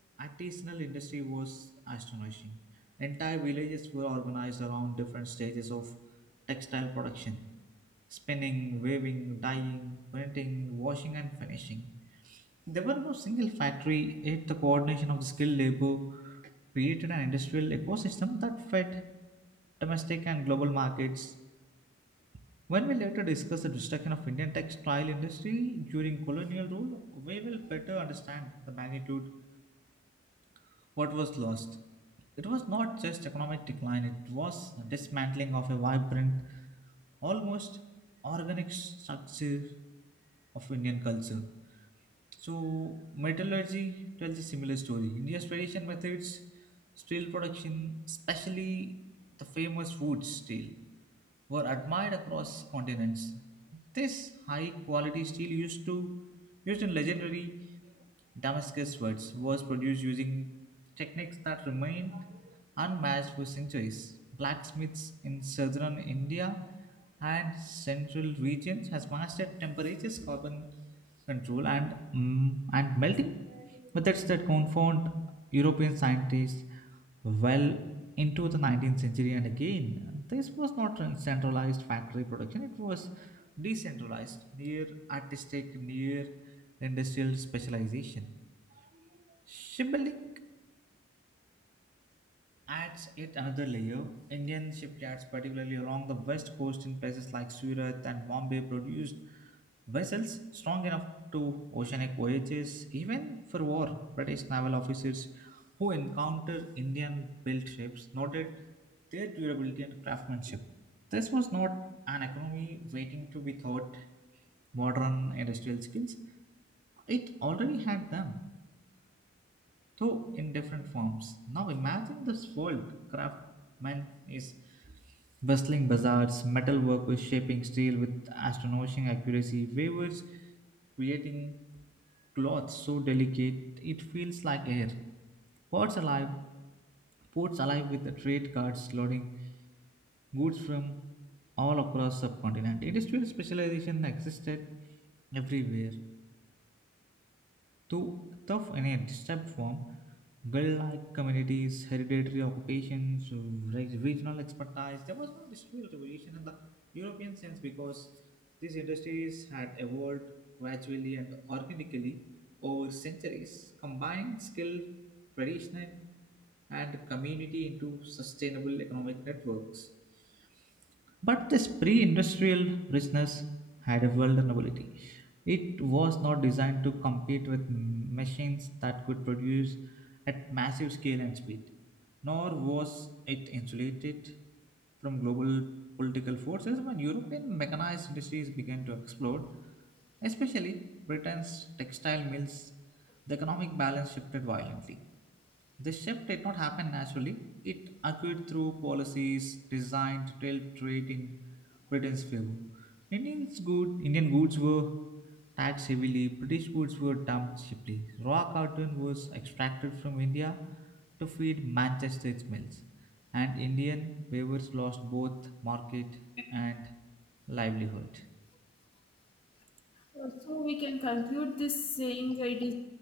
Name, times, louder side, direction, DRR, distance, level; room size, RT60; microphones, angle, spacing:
voice 1, 0.2-2.6 3.0-5.9 6.5-7.4 8.1-11.9 12.3-12.4 12.7-16.4 16.7-19.0 19.8-21.3 22.7-29.3 31.0-31.7 32.4-36.3 37.2-37.8 38.2-39.7 40.5-41.4 42.4-46.4 47.1-48.9 49.3-50.7 51.5-53.4 53.9-56.2 56.7-57.6 58.4-60.5 61.0-64.1 64.4-66.6 67.2-70.7 71.3-75.2 75.5-76.9 77.2-77.8 78.2-86.3 86.8-88.3 89.5-90.3 92.7-99.1 99.9-101.0 101.3-108.5 109.1-110.6 111.1-111.8 112.1-114.0 114.7-116.1 117.1-118.3 120.0-122.8 123.1-123.3 123.8-124.5 125.4-130.2 131.0-131.5 132.4-134.9 135.7-136.3 137.4-139.3 140.3-141.0 141.6-144.7 145.3-145.9 147.9-148.2 148.5-149.8 150.4-156.6 156.9-158.1 158.6-160.3 160.6-162.2 162.6-164.9 165.4-166.0 166.7-169.9 171.2-173.4 173.8-179.7 180.3-181.6 182.2-184.2 185.0-185.7 186.0-189.4 190.2-190.8 191.1-192.7 193.3-195.0 195.8-201.3 201.9-202.6 203.1-205.0 205.6-210.6 211.2-212.7 213.3-215.3 215.6-216.1 216.5-216.8 217.5-218.2, right 2 dB, 40° right, 9 dB, 0.5 m, -33 dB
voice 2, 220.1-222.7, left 2 dB, 30° left, 6 dB, 0.6 m, -33 dB
9.6 x 6.6 x 7.1 m, 1.2 s
head